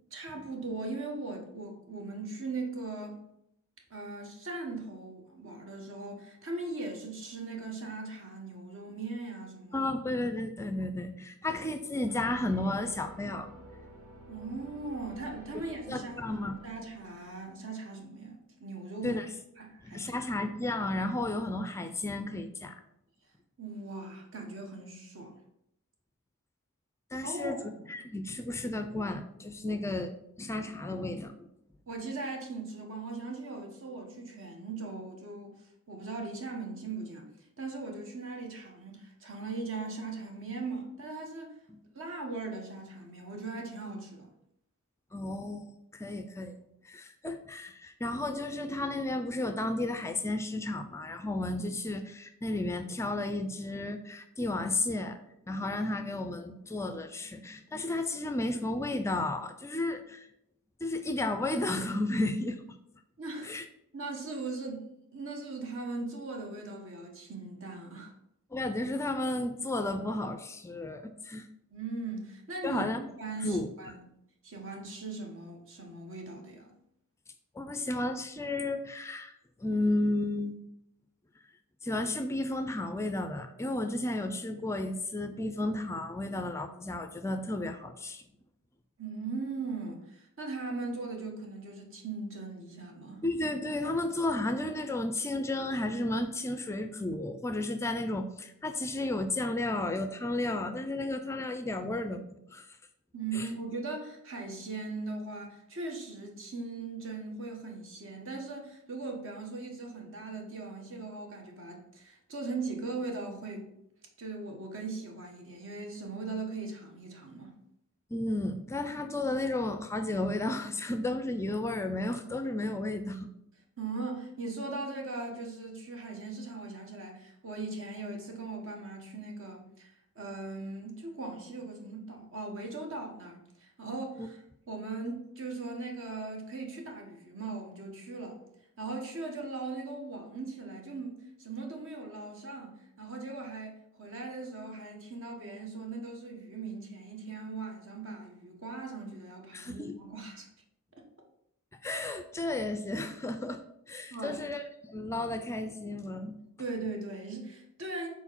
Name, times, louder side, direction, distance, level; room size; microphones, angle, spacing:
voice 1, 0.1-3.2 3.9-9.9 14.3-16.3 16.6-19.2 19.6-20.1 23.6-25.3 27.2-27.7 31.9-35.5 35.9-37.3 37.6-41.5 41.9-44.3 63.2-63.5 63.9-64.8 65.1-68.1 71.7-72.9 73.2-74.0 74.4-76.7 89.0-93.2 103.1-113.7 114.2-117.5 123.8-134.4 134.7-138.4 138.8-150.5 154.1-154.4 156.6-158.1, right 3 dB, 60° right, 1.3 m, -39 dB
voice 2, 9.7-13.5 15.5-15.6 15.9-16.6 19.0-19.3 19.8-22.8 27.1-27.6 27.9-31.5 41.7-41.8 45.1-46.5 46.8-55.2 55.4-60.3 60.8-62.6 63.4-63.6 68.5-71.5 72.6-73.1 73.4-73.7 77.5-79.3 79.6-80.6 81.8-88.2 93.2-102.7 103.3-103.5 118.1-123.3 134.2-134.3 149.5-150.0 151.8-153.6 153.9-156.4, left 2 dB, 10° left, 0.4 m, -33 dB
sound 1, 12.0-17.6, right 1 dB, 85° right, 2.0 m, -51 dB
4.7 x 4.2 x 5.7 m
head